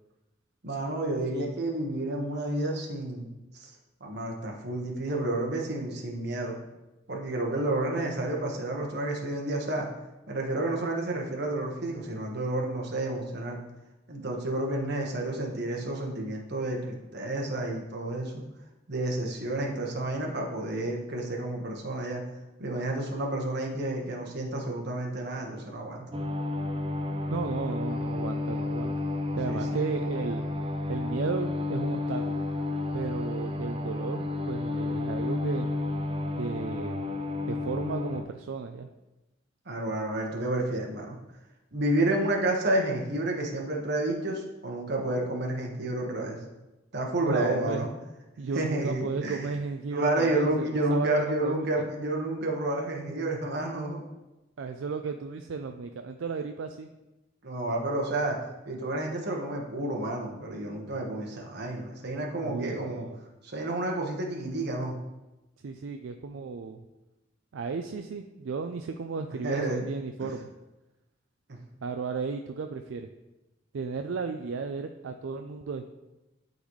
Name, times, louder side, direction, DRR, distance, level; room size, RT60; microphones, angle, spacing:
voice 1, 0.6-3.7 4.0-6.6 7.1-9.9 10.3-13.6 14.1-18.4 18.9-22.2 22.6-26.1 29.5-29.8 39.6-41.2 41.7-46.4 46.9-47.9 48.5-49.5 49.9-54.0 57.4-58.4 58.7-63.1 63.4-64.9 69.4-69.9 70.2-70.3, right 1 dB, 60° right, 0 dB, 1.3 m, -30 dB
sound 1, 26.1-38.2, left 2 dB, 30° right, 0.6 m, -31 dB
voice 2, 27.3-28.9 29.4-30.4 30.9-32.4 32.9-35.7 36.4-37.1 37.5-38.9 47.3-47.8 48.4-51.7 54.6-56.9 62.4-63.2 65.6-66.8 67.5-70.5 71.8-73.1 73.7-75.8, right 4 dB, 80° right, 6 dB, 0.4 m, -34 dB
11.5 x 4.0 x 3.1 m, 1.0 s
head